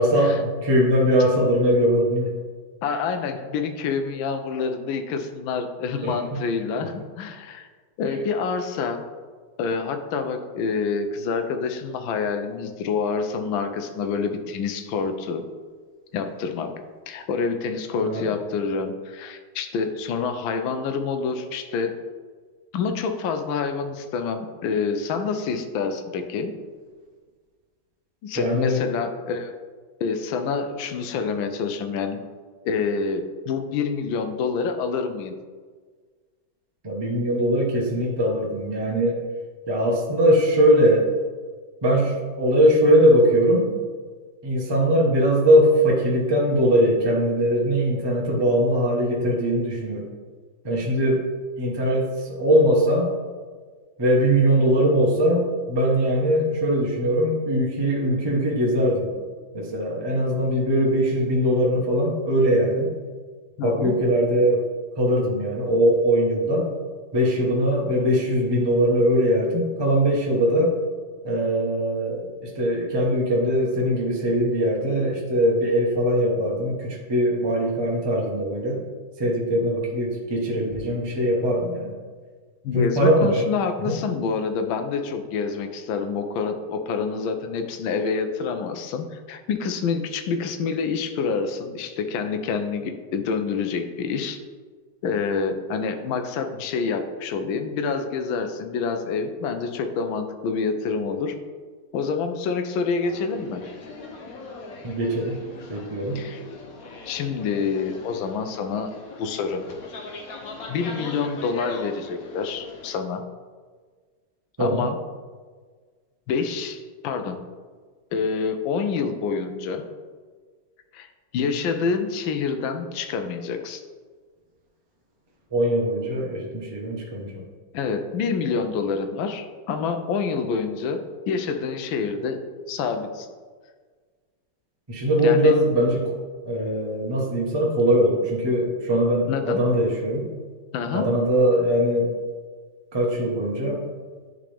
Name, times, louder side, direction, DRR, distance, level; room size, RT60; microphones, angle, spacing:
voice 1, 0.0-2.3 6.0-6.1 18.0-18.3 28.4-28.8 36.8-39.2 39.7-41.1 41.8-43.7 44.4-50.0 50.6-51.2 51.6-53.1 54.0-59.1 59.5-62.9 63.6-64.7 65.0-66.7 67.1-70.7 71.2-78.8 79.2-81.9 82.7-83.4 83.8-84.0 104.8-105.4 105.7-106.2 114.6-114.8 125.5-127.4 134.9-136.1 136.5-140.3 140.9-142.1 142.9-143.8, equal, 20° right, -2 dB, 0.7 m, -21 dB
voice 2, 2.8-7.7 8.0-9.0 9.6-15.4 16.1-16.7 17.1-21.9 22.7-26.5 28.2-29.5 30.0-32.2 32.6-35.3 63.6-63.9 82.6-94.4 95.0-101.4 101.9-103.6 106.1-106.4 107.1-108.9 109.2-109.6 110.7-113.2 114.6-115.0 116.3-117.4 118.1-119.8 120.9-123.8 127.7-132.4 132.7-133.3 135.2-135.5 139.3-139.6 140.7-141.1, left 5 dB, 80° left, 7 dB, 1.4 m, -27 dB
sound 1, 103.0-112.9, left 3 dB, 60° left, 1.0 m, -40 dB
10.0 x 3.8 x 3.4 m, 1.5 s
omnidirectional pair, 2.2 m